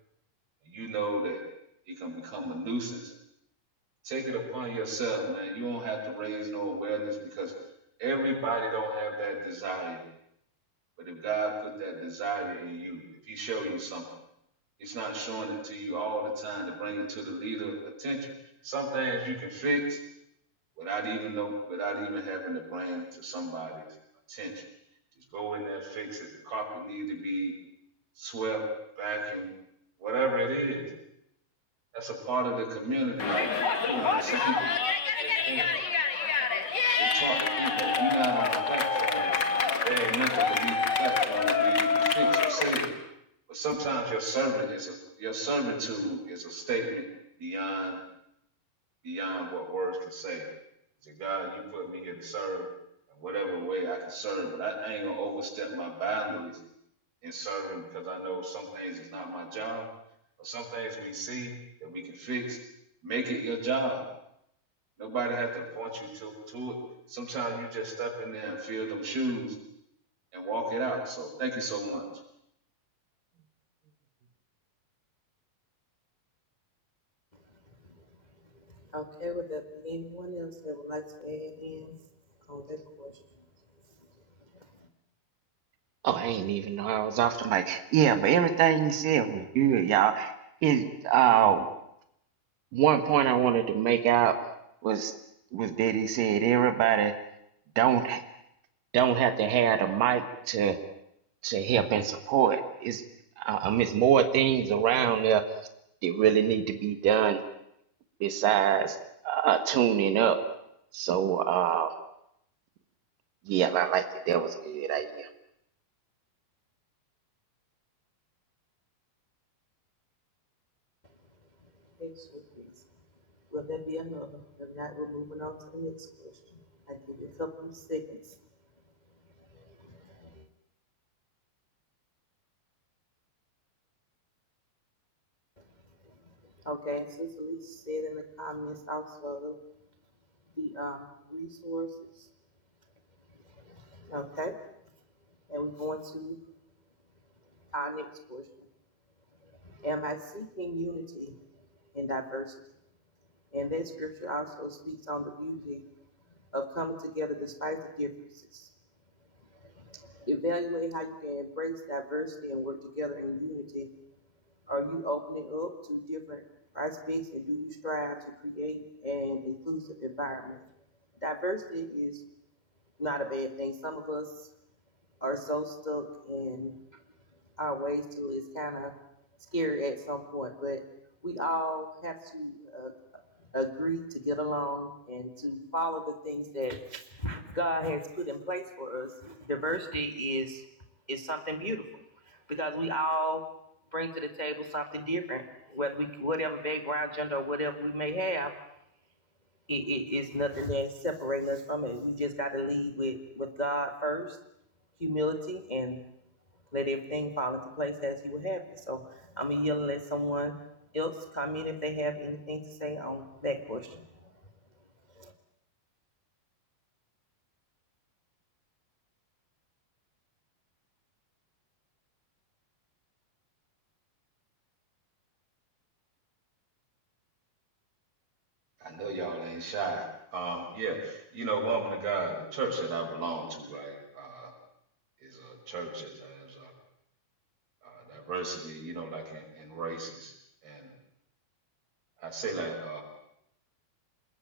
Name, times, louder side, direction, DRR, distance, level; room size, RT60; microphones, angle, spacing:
voice 1, 0.7-1.4 1.9-3.1 4.0-7.5 8.0-10.0 11.0-14.0 14.8-18.3 18.6-20.0 20.8-23.9 24.3-24.6 25.3-27.5 28.2-28.6 29.0-29.5 30.0-30.9 31.9-33.5 33.9-34.7 35.2-35.7 37.0-39.3 39.8-42.9 43.5-47.1 47.4-48.0 49.0-50.5 51.1-52.7 53.1-56.5 57.2-59.9 60.4-61.5 61.8-62.6 63.0-64.0 65.0-66.8 67.1-69.6 70.3-72.1 228.8-230.1 230.3-234.5 235.2-236.7 237.8-240.3 240.6-240.9 242.2-243.0, right 2 dB, 90° right, 2 dB, 7.9 m, -33 dB
Yell, 33.2-42.9, left 5 dB, 40° left, 1.8 m, -27 dB
voice 2, 78.9-82.0 82.5-83.2 84.5-84.9 122.0-122.7 123.5-126.6 126.9-128.4 129.5-130.5 136.0-136.1 136.6-139.6 140.6-142.3 143.5-144.6 145.5-146.4 147.7-148.4 149.6-151.3 151.9-152.5 153.5-155.8 156.5-158.7 159.5-163.9 164.7-166.4 166.7-170.6 171.2-172.2 173.0-174.5 175.2-176.7 177.6-178.9 179.5-180.8 181.2-182.9 183.5-190.6 191.1-191.8 192.3-193.4 193.9-198.5 199.7-204.4 205.0-206.0 206.7-210.6 210.9-214.3 215.1-215.3, equal, 85° left, 6 dB, 0.4 m, -34 dB
voice 3, 86.0-90.3 90.6-91.7 92.7-94.3 94.8-95.1 95.5-97.1 97.8-98.2 98.9-100.8 101.4-103.0 103.4-105.4 106.0-107.4 108.2-109.0 109.2-110.4 110.9-111.9 113.5-115.3, right 10 dB, 65° right, 9 dB, 3.1 m, -24 dB
28.0 x 21.0 x 9.2 m, 0.77 s
omnidirectional pair, 4.4 m